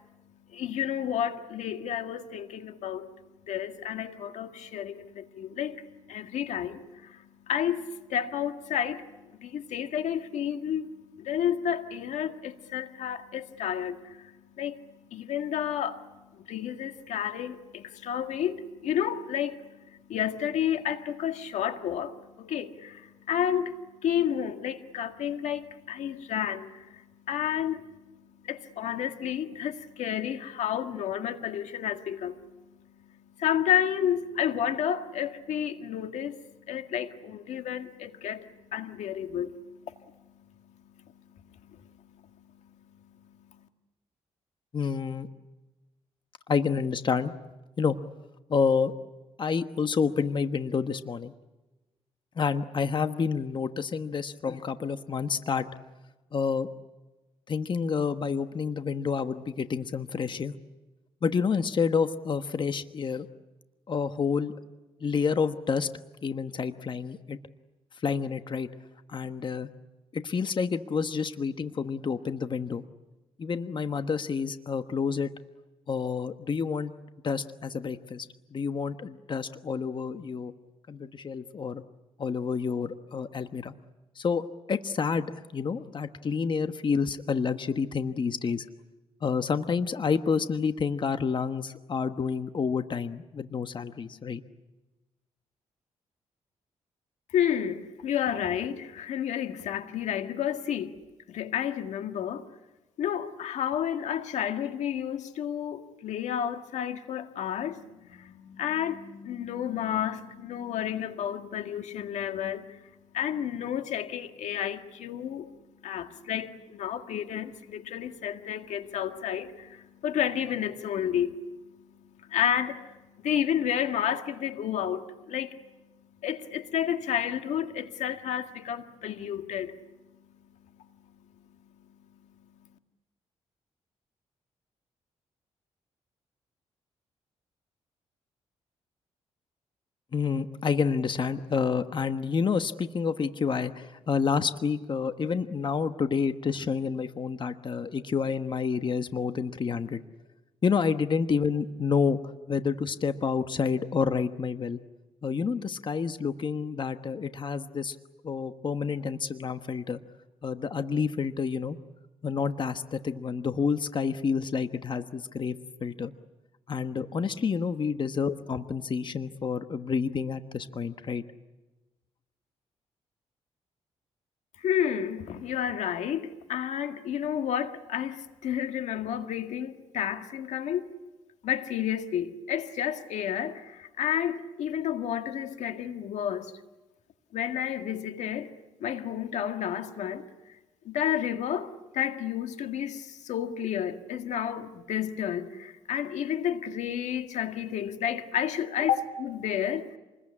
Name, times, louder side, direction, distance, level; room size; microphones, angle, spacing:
voice 1, 0.5-3.1 3.4-27.9 28.4-32.4 32.8-36.4 36.7-40.2 40.6-43.7 97.3-101.0 101.3-102.5 103.0-115.5 115.8-125.7 126.2-129.8 174.6-180.9 181.4-186.5 187.3-188.5 188.8-190.6 190.9-199.9, left 9 dB, 90° left, 1.8 m, -31 dB
voice 2, 44.7-45.3 46.5-47.3 47.8-48.0 48.5-48.9 49.4-51.3 52.4-55.7 56.3-56.7 57.5-60.5 61.2-63.3 63.9-64.5 65.0-65.9 66.2-67.4 68.0-68.7 69.1-69.7 70.1-72.8 73.4-75.3 75.9-76.9 77.2-80.5 80.9-81.8 82.2-83.7 84.2-84.4 84.7-88.6 89.2-94.4 140.1-150.0 150.6-152.2 152.5-154.8 155.2-157.9 158.2-160.0 160.4-161.8 162.2-165.5 165.8-166.1 166.7-171.2, left 5 dB, 45° left, 1.2 m, -29 dB
27.5 x 21.0 x 9.8 m
cardioid pair, 100°, 12 cm